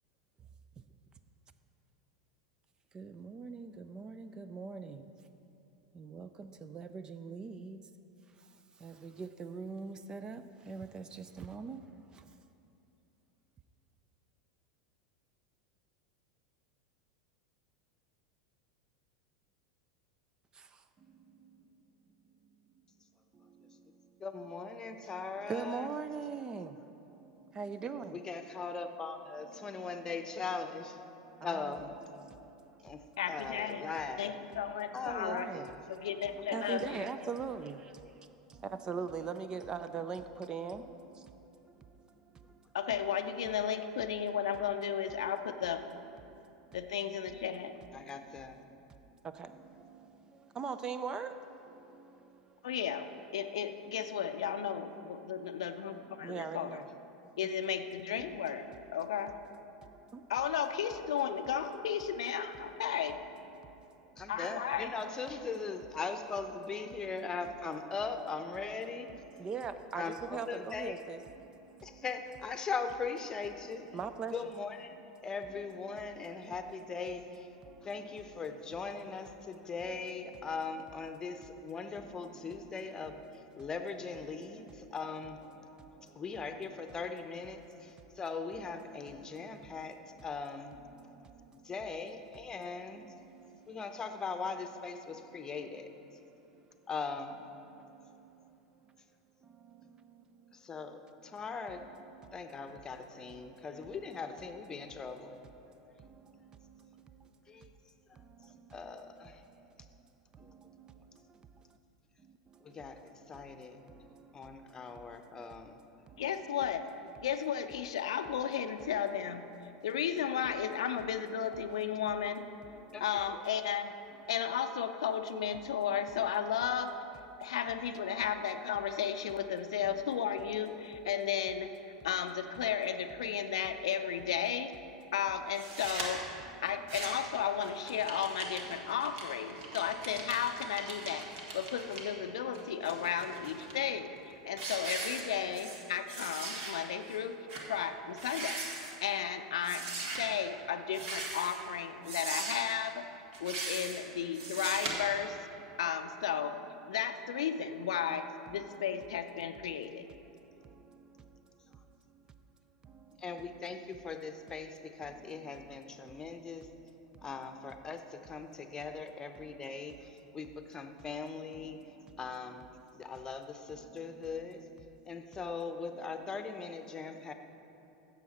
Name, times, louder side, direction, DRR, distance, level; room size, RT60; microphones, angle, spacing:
voice 1, 3.0-5.0 6.0-7.8 8.8-10.4 10.7-11.8 25.5-26.7 27.6-28.1 31.4-31.8 35.1-35.6 36.5-37.8 38.6-40.8 49.4-49.5 50.6-51.3 56.2-56.8 60.1-60.2 69.4-71.2 73.9-74.4, right 5 dB, 25° right, 11 dB, 0.4 m, -40 dB
voice 2, 24.2-25.9 28.1-31.0 31.4-31.9 32.8-33.0 33.3-34.3 34.9-35.8 47.9-48.6 64.2-69.1 69.9-71.0 71.8-73.8 74.3-74.9 75.2-77.5 77.8-83.2 83.6-85.4 86.2-90.7 91.5-93.0 93.7-95.9 96.9-97.4 100.5-101.8 102.3-105.4 107.5-107.7 108.7-109.4 110.4-110.5 112.6-113.0 113.3-113.8 114.3-115.8 122.9-123.4 163.2-166.7 167.2-171.8 172.2-172.6 172.9-174.6 175.0-177.3, left 4 dB, 20° left, 7 dB, 0.8 m, -40 dB
voice 3, 33.2-33.9 34.2-35.5 35.9-37.0 42.7-45.9 46.7-47.7 52.6-53.1 53.3-56.8 57.4-58.7 58.9-59.4 60.3-63.2 64.3-64.9 116.2-116.9 117.2-119.5 119.8-122.4 123.0-123.9 124.3-126.9 127.4-131.7 132.0-134.7 135.1-136.2 136.6-141.3 141.5-147.3 147.7-148.6 149.0-149.8 150.2-153.1 153.4-155.4 155.8-156.5 156.9-160.1, left 9 dB, 70° left, 9 dB, 0.5 m, -34 dB
sound 1, 135.5-136.1 136.7-137.3 137.6-142.0 142.5-143.7 144.2-144.3 144.6-145.8 146.1-146.7 147.1-147.2 147.5-147.7 148.1-148.9 149.6-150.2 150.9-151.6 152.0-152.7 153.3-154.0 154.3-154.9, right 3 dB, 50° right, 1.8 m, -40 dB
15.0 x 7.1 x 4.2 m, 2.9 s
figure-of-eight pair, 85°, 3 cm